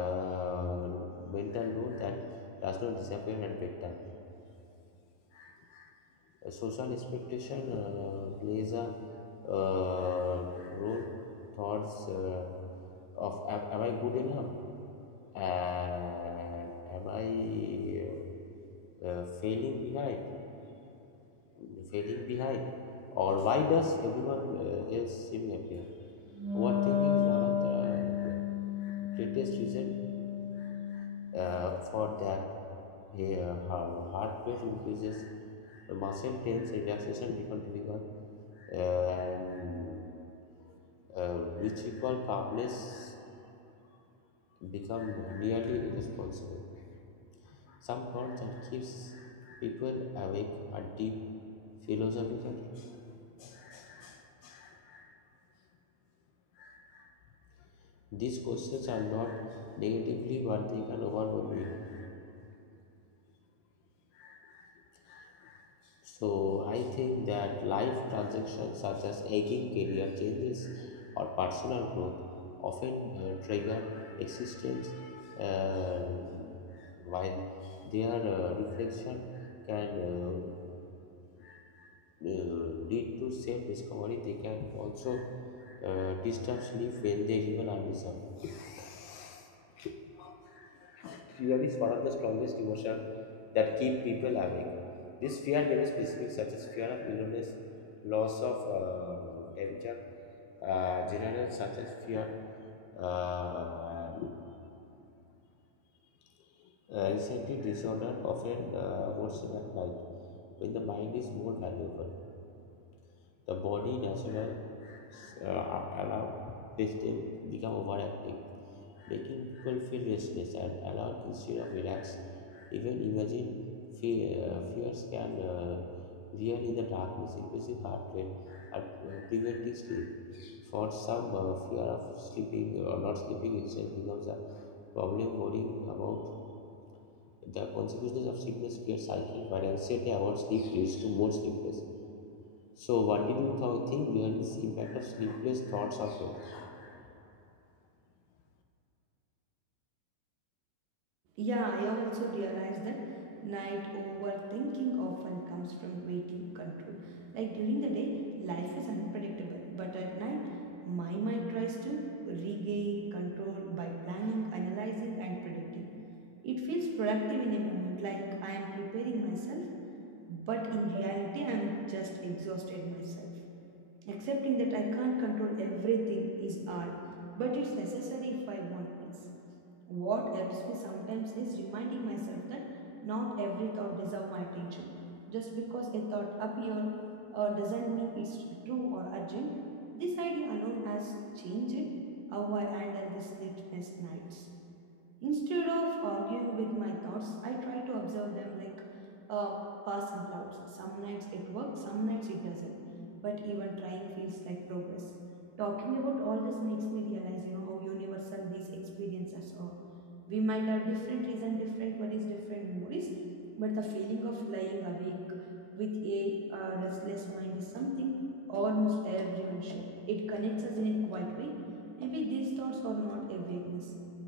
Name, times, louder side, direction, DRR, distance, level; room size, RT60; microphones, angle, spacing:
voice 1, 0.0-2.2 2.6-4.0 5.3-5.9 6.4-8.9 9.4-11.1 11.5-12.5 13.1-14.6 15.4-18.3 19.0-20.2 21.6-22.6 23.1-25.9 26.5-28.4 28.8-30.0 30.6-31.1 31.3-32.5 33.1-35.3 35.7-38.0 38.6-40.2 40.7-40.8 41.1-43.1 44.6-46.6 47.7-51.2 51.9-53.0 53.4-55.1 56.6-57.1 58.1-62.1 64.2-64.7 65.1-65.7 66.1-72.2 72.6-80.5 81.4-81.9 82.2-85.3 85.6-89.5 89.8-93.1 93.6-94.7 95.2-97.5 98.0-100.0 100.6-102.4 102.9-104.3 106.9-110.0 110.6-112.1 113.5-116.4 116.8-118.4 119.0-122.2 122.5-123.6 124.0-125.9 126.3-134.7 135.0-136.2 137.4-141.8 142.8-147.0, left 5 dB, 80° left, 4 dB, 2.1 m, -35 dB
Wind instrument woodwind instrument, 26.3-31.4, left 9 dB, 70° right, 3.2 m, -32 dB
voice 2, 151.4-153.1 153.4-160.5 160.8-165.9 166.4-169.7 170.3-173.3 174.1-177.0 177.4-179.1 179.9-182.7 183.0-184.9 185.3-186.9 187.3-189.6 189.9-191.9 192.3-194.5 195.2-198.8 199.3-202.8 203.2-205.1 205.6-209.8 210.3-213.1 213.6-215.2 215.7-218.2 218.5-221.6 222.0-223.9, right 2 dB, 90° right, 0 dB, 2.9 m, -35 dB
15.5 x 9.5 x 2.3 m, 2.9 s
omnidirectional pair, 4.3 m